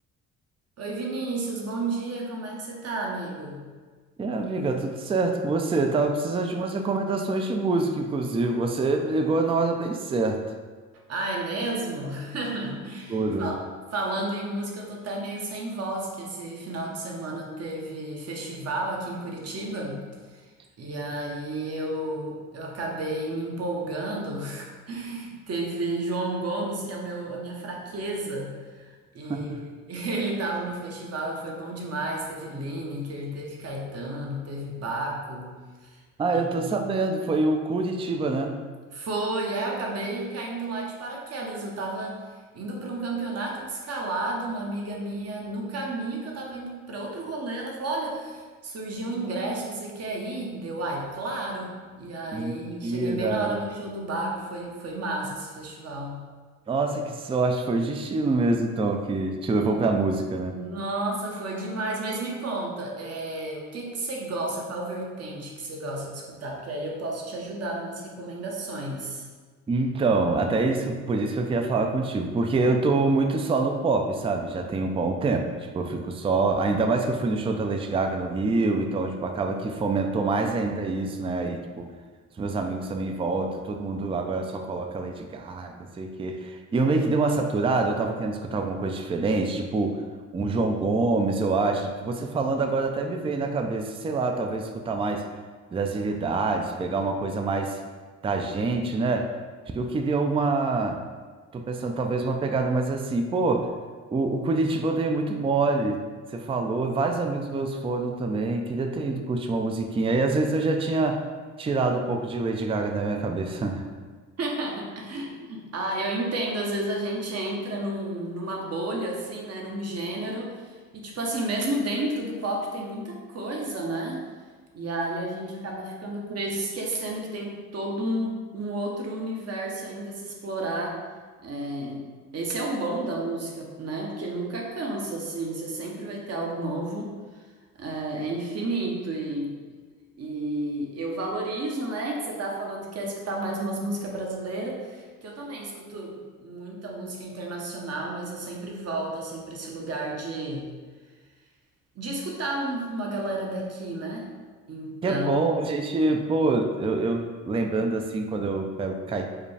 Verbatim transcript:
Oi, Vinícius, bom dia, como é que você tá, amigo? E aí, amiga, tudo certo com você? Tava precisando de umas recomendações de música, inclusive. Você me ligou na hora bem certa. Ah, é mesmo? Fa- Juro. Falando em música, eu tô até meio sem voz, que esse final de semana teve festival aqui em Curitiba, e aí eu, eu acabei me empolgando. Teve João Gomes, que é o meu, a minha fraqueza, e ele tava no festival e foi bom demais. Teve Lineker, teve Caetano, teve Baco. Ah, eu tô sabendo, foi o Curitiba, né? Foi, é, eu acabei caindo lá de paraquedas. Eu tava indo para um campeonato de escalada, uma amiga minha, no caminho que eu tava indo para outro rolê, ela falou: Olha, surgiu um ingresso, você quer ir? Deu, ai, claro. E aí cheguei bem na hora do Mentira. show do Baco, foi, foi massa esse festival. Nossa, que sorte, foi o destino mesmo, então, que te levou pra música, né? Nossa, foi demais. Mas me conta, é, o que que você gosta, qual vertente que você gosta de escutar? Porque aí eu posso te ajudar nas recomendações. Então, até isso, por isso que eu queria falar contigo, porque eu tô muito só no pop, sabe? Já tem um bom tempo. Tipo, eu fico só. Ainda mais que eu fui no show da Lady Gaga no Rio, então, tipo, acaba que fomentou mais ainda isso, né? E, tipo, os meus amigos também voltam, todo mundo agora só coloca Lady Gaga, não sei o quê. E eu meio que dei uma saturada, eu tava querendo escutar alguma coisa diferente, tipo, um João Gomes, eu acho. Você falando agora até me veio na cabeça, sei lá, talvez escutar mais brasilidades, pegar uma coisa mais da gente, né? Acho que eu queria uma. Tô pensando talvez uma pegada mais assim. Pô, o, o Curitiba eu dei muito mole. Você falou, vários amigos meus foram também. Queria ter ido curtir uma musiquinha. Aí às vezes eu já tinha tirado um pouco de Lady Gaga da minha cabeça. Ah, eu entendo, às vezes a gente entra num- numa bolha, assim, né, num gênero, e tipo assim, mesmo dentro do pop tem muita coisa, né? E aí a gente acaba ficando preso, esquecendo que tem todo um, um outro universo ainda a se explorar. É, esse é o bom da música, né? Porque nunca cansa, assim, você sempre vai ter algo novo, é, é infinito, e e eu valorizo, né, que você tá falando que quer escutar mais umas músicas brasileiras, que eu também escuto muita música internacional, mas eu sempre volto, assim, pra esse lugar de, de escutar um- uma galera daqui, né? Que é Então, bom, a gente, pô, eu, eu lembrando assim, quando eu pego Caetano.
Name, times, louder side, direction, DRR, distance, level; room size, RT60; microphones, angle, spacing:
voice 1, 0.8-3.7 11.1-13.6 13.9-20.0 20.3-20.5 20.8-29.5 29.9-35.5 35.8-36.0 36.3-36.8 38.9-42.2 42.5-56.2 60.5-69.3 114.4-124.2 124.7-131.0 131.4-132.0 132.3-137.4 137.8-139.6 140.2-150.7 151.9-154.3 154.7-155.5, right 2 dB, 50° right, -1 dB, 0.9 m, -32 dB
voice 2, 4.2-10.4 13.1-13.5 29.3-29.6 36.2-38.6 52.3-53.6 56.7-60.5 69.7-75.5 75.7-81.9 82.4-90.0 90.3-95.3 95.7-97.8 98.2-99.3 99.7-101.0 101.5-103.7 104.1-106.0 106.3-111.2 111.6-113.9 155.0-159.3, right 3 dB, 20° right, 4 dB, 0.3 m, -26 dB
4.8 x 2.3 x 3.3 m, 1.5 s
cardioid pair, 85°, 32 cm